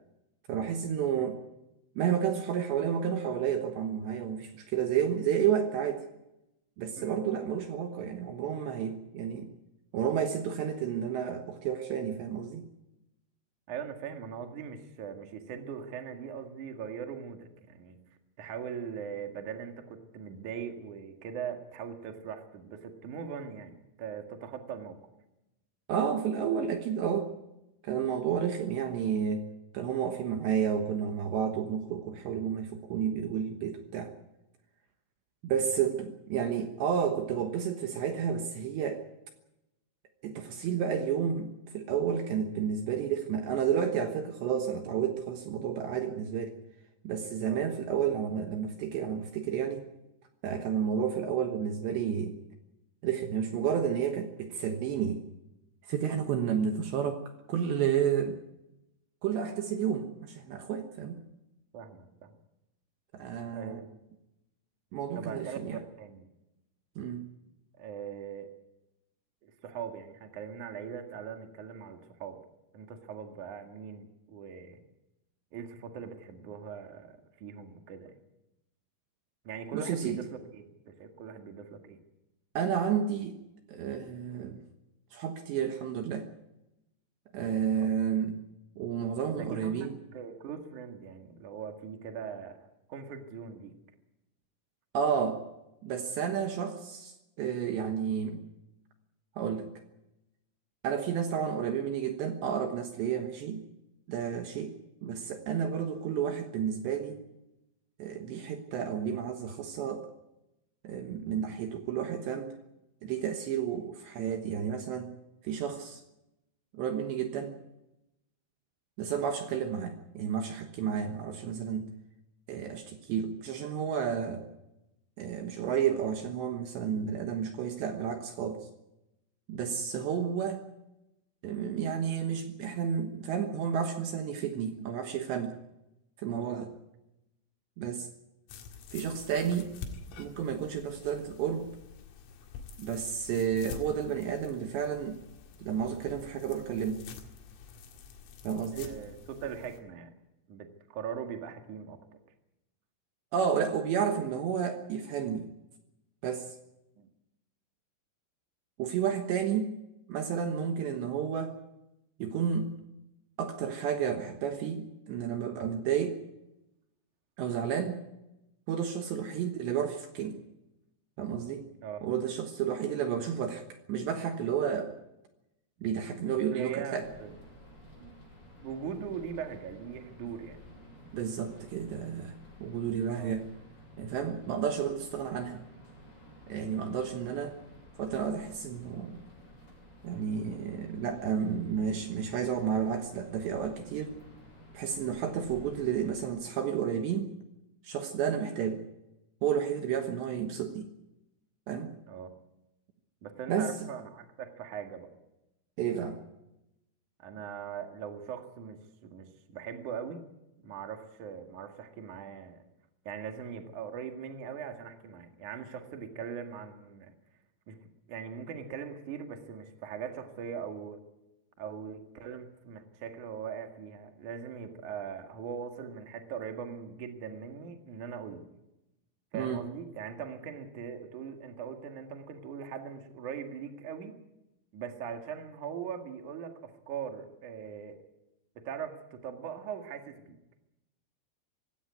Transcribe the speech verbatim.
فبحس انه مهما كان صحابي حواليا، ما كانوا حواليا طبعا ومعايا ومفيش مشكله، زي زي اي وقت عادي. بس برضه لا، ملوش علاقه يعني، عمرهم ما هي يعني عمرهم ما هيسدوا خانه ان انا اختي وحشاني، فاهم قصدي؟ ايوه انا فاهم، انا قصدي مش مش يسدوا الخانه دي، قصدي يغيروا مودك يعني. تحاول آه، بدل انت كنت متضايق وكده تحاول تفرح تتبسط تموفن يعني، ت- تتخطى الموقف. اه في الاول اكيد اه، كان الموضوع رخم يعني، كان هم واقفين معايا وكنا مع بعض وبنخرج وبيحاولوا هم يفكوني بيقولوا لي البيت وبتاع. بس ب- يعني اه كنت بتبسط في ساعتها، بس هي التفاصيل بقى اليوم في الاول كانت بالنسبه لي رخمه. انا دلوقتي على فكره خلاص انا اتعودت، خلاص الموضوع بقى عادي بالنسبه لي. بس زمان اه في الاول لما لما افتكر لما افتكر يعني، لا كان الموضوع في الاول بالنسبه لي رخم. هي مش مجرد ان هي كانت بتسليني، الفكره احنا كنا بنتشارك كل كل احداث اليوم عشان احنا اخوات، فاهم؟ فاهمك فاهم. آه، الموضوع طب كان رخم هسألك سؤال يعني. تاني. مم. أه الصحاب يعني، احنا اتكلمنا على العيلة، تعالى نتكلم على الصحاب. انت صحابك بقى مين، وايه الصفات اللي بتحبوها فيهم وكده يعني؟ يعني كل بص يا واحد بيضيف سيدي، لك ايه؟ انت شايف كل واحد بيضيف لك ايه؟ انا عندي آه، صحاب كتير الحمد لله، طب آه، بس ومعظمهم اكيد عندك قريبين. كلوز فريند يعني، اللي هو في كده كومفورت زون ليك. اه بس انا شخص آه، يعني هقول لك، انا في ناس طبعا قريبين مني جدا، اقرب ناس ليا ماشي، ده شيء. بس انا برضو كل واحد بالنسبه لي آه، ليه حته او ليه معزه خاصه آه، من ناحيته، كل واحد فاهم ليه تاثيره في حياتي. يعني مثلا في شخص قريب مني جدا، بس انا ما بعرفش اتكلم معاه، يعني ما بعرفش احكي معاه، ما بعرفش مثلا آه، اشتكي له، مش عشان هو آه، مش قريب او عشان هو مثلا بني ادم مش كويس، لا بالعكس خالص. بس هو يعني مش احنا م- فاهم، هو ما بيعرفش مثلا يفيدني او ما بيعرفش يفهمني في اه الموضوع ده. فاهمك. بس في شخص تاني ممكن ما يكونش بنفس درجة القرب، بس آه، هو ده البني ادم اللي فعلا لما عاوز اتكلم في حاجة بروح اكلمه، فاهم قصدي؟ آه، صوت الحكمة يعني، بتقرره بيبقى حكيم اكتر. اه لا، وبيعرف ان هو يفهمني بس. وفي واحد تاني مثلا ممكن ان هو يكون اكتر حاجة بحبها فيه ان انا ببقى متضايق او زعلان، هو ده الشخص الوحيد اللي بيعرف يفكني، فاهم قصدي؟ اه هو ده الشخص الوحيد اللي لما بشوفه بضحك، مش بضحك اللي هو بيضحكني اللي هو بيقول لي اللي نكت، هي لا. ب- وجوده ليه بهجة، ليه حضور يعني. بالظبط كده، وجوده لي اه بهجة، يعني فاهم، ما اقدرش برضه استغنى عنها. يعني ما اقدرش ان انا في وقت من الأوقات احس انه يعني لا، مش مش عايز اقعد معاه، بالعكس لا، ده في اوقات كتير بحس انه حتى في وجود اللي- مثلا اصحابي القريبين، الشخص ده انا محتاجه، هو الوحيد اللي بيعرف ان هو يبسطني، فاهم؟ اه بس انت عارف بس انا عكسك في حاجة بقى. ايه بقى؟ انا لو شخص مش مش بحبه قوي، معرفش معرفش احكي معاه. يعني لازم يبقى قريب مني قوي عشان احكي معاه. يعني أنا مش شخص بيتكلم عن، مش يعني ممكن يتكلم كتير بس مش في حاجات شخصية، او او يتكلم في مشاكل هو واقع فيها. لازم يبقى هو واصل من حتة قريبة م- جدا مني ان انا اقوله. فاهم امم قصدي؟ يعني انت ممكن ت- تقول، انت قلت ان انت ممكن تقول لحد مش قريب ليك قوي، بس علشان هو بيقولك افكار آه، بتعرف تطبقها وحاسس بيك.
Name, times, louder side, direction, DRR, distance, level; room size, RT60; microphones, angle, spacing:
voice 1, 0.5-1.4 2.0-6.0 6.8-9.5 9.9-12.7 25.9-27.3 27.8-29.5 29.7-34.1 35.4-39.0 40.2-46.5 47.0-49.8 50.4-52.4 53.0-55.2 55.9-57.2 57.5-58.4 59.2-61.2 63.1-63.8 64.9-65.8 67.0-67.3 79.7-80.2 82.5-83.3 83.7-84.6 85.1-86.3 87.3-88.4 88.8-89.9 94.9-95.4 95.8-98.4 99.4-99.7 100.8-103.6 104.1-104.7 105.0-107.2 108.0-110.1 110.8-112.5 113.0-115.1 115.4-116.0 116.7-117.6 119.0-121.9 122.5-124.5 125.2-128.7 129.5-130.6 131.4-135.6 136.2-136.7 137.8-138.1 138.9-139.7 140.2-141.7 142.8-145.2 145.6-147.0 148.4-148.9 153.3-155.5 156.2-156.6 158.8-159.8 160.1-161.6 162.2-162.7 163.4-166.2 167.4-168.0 168.7-170.4 171.2-171.6 172.0-173.6 173.9-174.9 175.8-177.1 181.1-182.3 182.6-183.5 184.0-185.6 186.5-187.5 188.0-189.2 190.0-194.1 194.7-197.3 197.8-198.8 199.4-200.9 201.7-201.9 203.5-203.7 205.8-206.2 229.3-229.6, right 8 dB, 70° right, 5 dB, 3.1 m, -31 dB
voice 2, 13.7-18.0 18.4-25.0 35.5-35.7 47.4-47.7 61.7-62.3 63.5-64.1 65.1-66.3 67.8-68.5 69.4-72.4 72.7-74.8 75.5-78.1 79.4-82.0 87.8-87.9 89.4-92.6 92.9-93.7 129.6-129.8 136.3-136.6 148.7-150.1 150.5-152.2 157.0-157.1 171.8-172.0 175.8-175.9 176.3-177.3 178.0-178.1 178.6-180.6 183.1-183.4 202.1-202.3 203.2-205.1 207.2-210.3 210.6-212.6 213.0-217.1 217.7-217.8 218.1-221.0 221.6-228.5 229.3-234.1 234.7-238.0 238.6-240.4, right 7 dB, 50° right, 4 dB, 2.5 m, -41 dB
sound 1, 138.5-149.8, left 6 dB, 85° left, 4.8 m, -47 dB
sound 2, 177.0-196.3, equal, 20° left, 7.5 m, -53 dB
19.5 x 16.5 x 9.5 m, 0.92 s
omnidirectional pair, 5.9 m